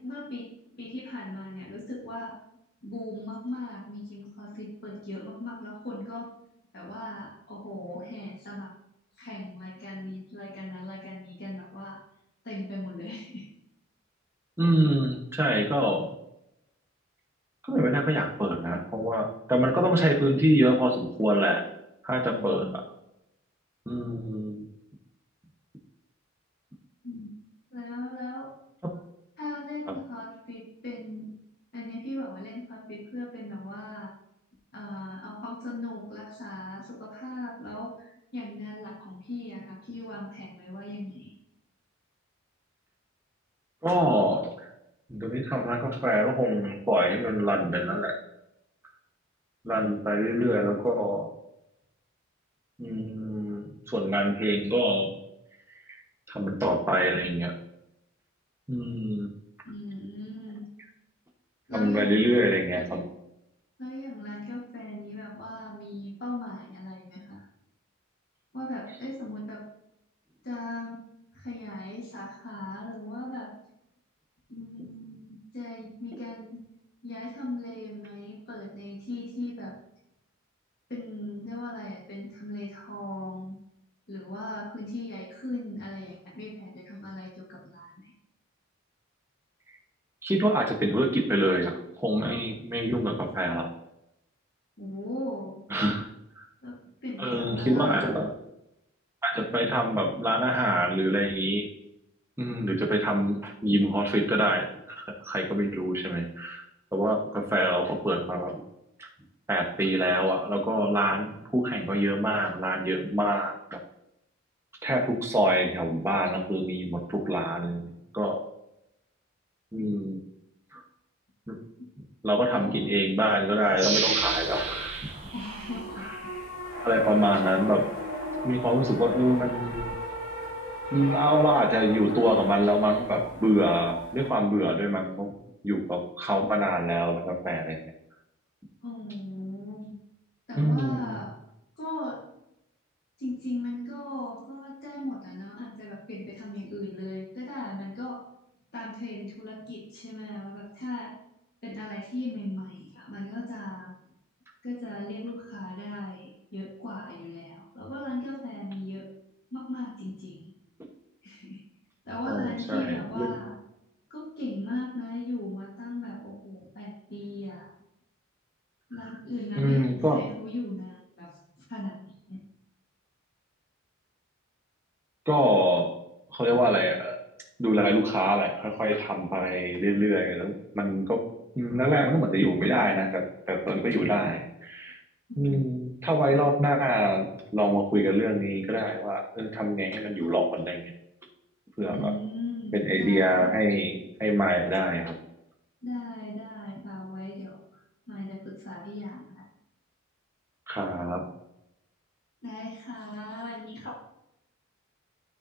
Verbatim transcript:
เมื่อปีปีที่ผ่านมาเนี่ยรู้สึกว่าบูมมากๆมียิมคอร์ฟิตเปิดเยอะมากๆแล้วคนก็แบบว่าโอ้โหแห่สมัครแข่งรายการนี้รายการนั้นรายการนี้กันแบบว่าเต็มไปหมดเลย อืมใช่ก็ก็เป็นไปได้ก็อยากเปิดนะเพราะว่าแต่มันก็ต้องใช้พื้นที่เยอะพอสมควรแหละถ้าจะเปิดอ่ะอืมอืมแล้วแล้วถ้าเล่นครับคอร์สฟิตเป็นอันนี้พี่บอกว่าเล่นคอร์สฟิตเพื่อเป็นแบบว่าเอ่อเอาความสนุกรักษาสุขภาพแล้วอย่างงานหลักของพี่อะค่ะพี่วางแผนไว้ว่ายังไงก็เดี๋ยวนี้ทำร้านกาแฟก็คงปล่อยให้มันรันไปนั่นแหละรันไปเรื่อยๆแล้วก็อืมส่วนงานเพลงก็ทำมันต่อไปอะไรอย่างเงี้ยอืมอืมทำมันไปแล้วอย่างเรื่อยๆอะไรอย่างเงี้ยครับ แล้วอย่างร้านกาแฟนี้แบบว่ามีเป้าหมายอะไรไหมคะว่าแบบเอ้ยสมมุติแบบจะขยายสาขาหรือว่าแบบ อืมจะมีการย้ายทำเลไหมเปิดในที่ที่แบบเป็นเรียกว่าอะไรอ่ะเป็นทำเลทองหรือว่าพื้นที่ใหญ่ขึ้นอะไรอย่างเงี้ยมีแผนจะทำอะไรเกี่ยวกับร้านไหมคิดว่าอาจจะเป็นธุรกิจไปเลยอ่ะคงไม่ไม่ยุ่งกับกาแฟละ โอ้แล้วเปลี่ยนเออไปทำอะคิดไรว่าอาจจะแบบอาจจะไปทำแบบร้านอาหารหรืออะไรอย่างนี้อืมหรือจะไปทำยิมคอร์สฟิตก็ได้ใครก็ไม่รู้ใช่ไหมแต่ว่ากาแฟเราก็เปิดมาแบบแปดปีแล้วอ่ะแล้วก็ร้านคู่แข่งก็เยอะมากร้านเยอะมากแบบแทบทุกซอยแถวบ้านก็คือมีหมดทุกร้านเลยก็อืมเราก็แล้วทำกินเองบ้านก็ได้แล้วไม่ต้องขายแบบ อะไรประมาณนั้นแบบมีความรู้สึกว่าเออมันอืมเอาเราอาจจะอยู่ตัวกับมันแล้วมั้งแบบเบื่อด้วยความเบื่อด้วยมั้งเพราะอยู่กับเขามานานแล้วแล้วกาแฟอะไรเงี้ยอ๋อแต่อืว่ามก็จริงๆมันก็ก็ได้หมดอะเนาะอาจจะแบบเปลี่ยนไปทำอย่างอื่นเลยก็ได้มันก็ตามเทรนด์ธุรกิจใช่ไหมว่าแบบถ้าเป็นอะไรที่ใหม่ๆอะมันก็จะก็จะเรียกลูกค้าได้เยอะกว่าอยู่แล้วแล้วก็ร้านกาแฟมีเยอะมากๆจริงๆแต่ว่าใช่ร้านใช่พี่แบบว่าเรื่องก็เก่งมากนะอยู่มาตั้งแบบโอ้โหแปดปีอะ ร้านอื่นนะอืมไม่เห็นใคก็รเขาอยู่นานแบบขนาดนี้ก็เขาเรียกว่าอะไรอะดูแลลูกค้าแหละค่อยๆทำไปเรื่อยๆแล้วมันก็อืมแรกๆมันก็เหมือนจะอยู่ไม่ได้นะแต่แต่ตอนนี้ก็อยู่ได้อืมถ้าไว้รอบหน้าลองมาคุยกันเรื่องนี้ก็ได้ว่าเออทำไงให้มันอยู่รอดอะไรเงี้ย เพื่ออืแบบมเป็นไอได้เดียให้ให้มายได้ครับได้ได้ค่ะไว้เดี๋ยวมายจะปรึกษาพี่อย่างค่ะครับได้ค่ะวันนี้ขอบ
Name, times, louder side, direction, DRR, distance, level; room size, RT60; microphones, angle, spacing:
voice 1, 0.0-2.4 2.8-6.3 6.7-8.7 9.2-12.0 12.4-13.5 22.3-22.8 27.0-27.3 27.7-28.5 29.4-31.4 31.7-34.1 34.7-41.3 49.6-49.9 59.6-60.7 61.7-62.4 63.8-67.5 68.5-69.7 70.4-71.0 71.3-73.5 74.5-76.6 77.0-79.8 80.9-83.5 84.1-88.1 94.8-95.6 96.6-98.2 119.8-119.9 121.8-121.9 122.5-122.8 125.3-126.1 138.8-139.9 140.5-141.3 141.8-142.2 143.2-148.2 148.7-151.1 151.6-153.9 154.6-159.1 159.5-160.4 161.2-161.6 162.0-163.6 164.1-167.7 168.9-171.4 171.7-172.4 185.3-185.6 191.8-193.4 195.8-199.4 202.4-203.9, left 1 dB, 50° left, -3 dB, 1.5 m, -38 dB
voice 2, 14.6-16.1 17.6-21.6 22.0-22.7 23.9-24.6 43.8-44.5 45.1-48.2 49.6-51.3 52.8-55.1 56.3-57.5 58.7-59.3 61.7-63.0 90.2-93.7 95.7-96.1 96.4-96.5 97.2-98.3 99.2-101.7 102.4-104.7 105.0-106.6 106.9-108.6 109.0-109.1 109.5-113.8 114.8-118.4 119.7-120.2 120.7-120.8 121.5-121.6 122.2-125.1 126.8-127.9 128.4-129.9 130.9-135.3 135.6-137.8 140.5-141.2 162.3-163.3 169.6-170.2 175.3-175.9 176.3-177.2 177.6-181.2 181.6-185.0 185.4-190.9 191.8-192.1 192.7-195.1 200.7-201.3, equal, 10° right, 1 dB, 1.1 m, -25 dB
sound 1, 123.8-126.4 126.9-127.0, right 5 dB, 35° right, 1.2 m, -31 dB
sound 2, 124.1-134.3, left 1 dB, 80° left, 2.5 m, -36 dB
13.0 x 6.4 x 2.7 m, 0.84 s
head